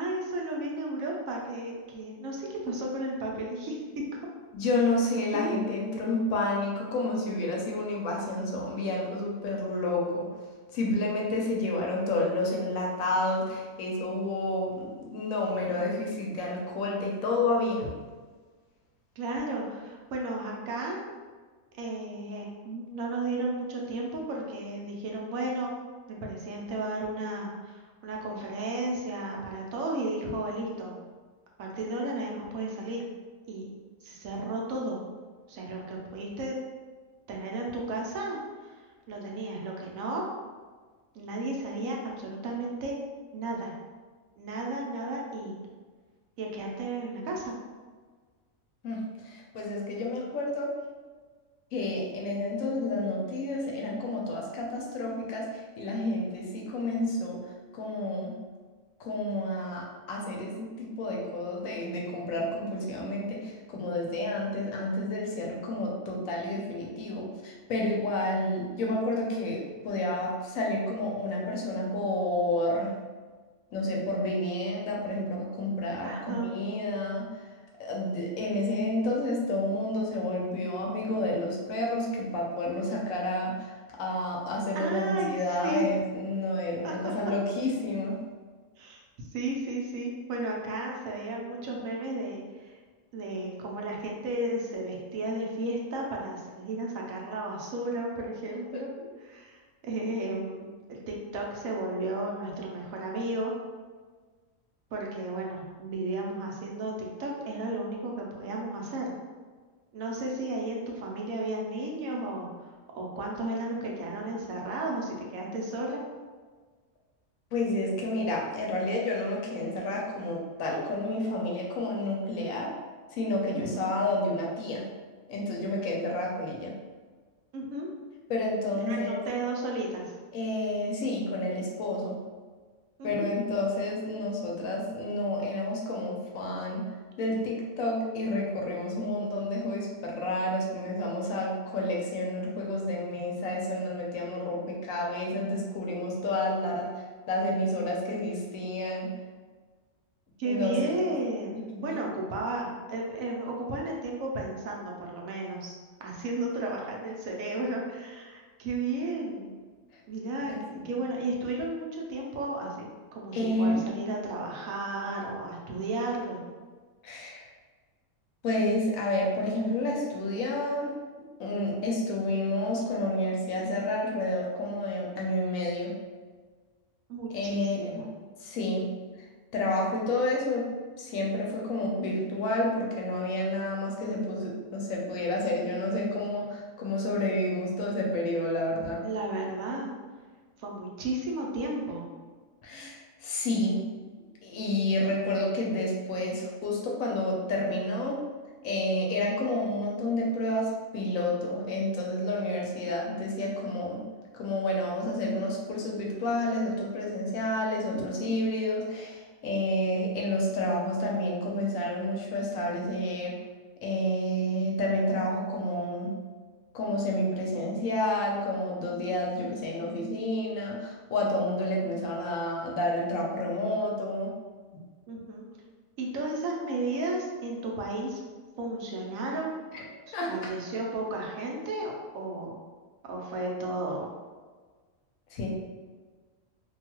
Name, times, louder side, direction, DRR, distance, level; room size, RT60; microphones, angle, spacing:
voice 1, 0.0-4.1 5.3-5.6 19.2-21.0 21.7-25.7 26.1-31.0 31.6-33.1 33.5-33.7 34.0-35.0 35.5-36.6 37.3-38.8 39.1-40.2 41.1-43.0 43.3-43.7 44.4-45.5 46.4-47.5 76.0-76.5 84.7-86.0 87.0-87.1 88.8-92.8 93.1-98.9 99.2-103.5 104.9-109.1 109.9-112.5 112.9-116.0 123.5-123.9 127.5-127.9 128.9-130.1 133.0-133.3 150.4-155.7 156.0-159.5 160.1-160.5 160.8-166.4 177.1-178.1 189.0-189.9 190.6-192.0 207.9-208.3 219.8-219.9 225.1-225.4 226.0-228.2 228.6-229.6 230.1-232.6 233.1-234.1, right 2 dB, 85° right, -1 dB, 1.0 m, -33 dB
voice 2, 4.5-10.3 10.7-17.9 48.8-50.7 51.7-57.4 57.7-58.3 59.0-72.9 73.7-77.3 77.8-83.7 84.0-88.2 117.5-122.7 123.1-124.8 125.3-126.8 128.3-129.2 130.3-132.2 133.0-136.8 137.2-149.1 150.5-151.0 151.5-152.0 160.5-160.9 163.3-164.0 167.0-167.5 168.4-170.9 171.4-176.0 177.3-178.0 178.4-178.9 179.5-180.7 181.0-189.0 192.6-193.8 194.4-198.2 198.6-204.0 204.3-213.4 213.8-216.1 216.7-224.3 229.7-229.8 230.1-230.5 235.3-235.5, left 1 dB, 90° left, -1 dB, 1.0 m, -30 dB
2.7 x 2.3 x 2.9 m, 1.4 s
omnidirectional pair, 1.4 m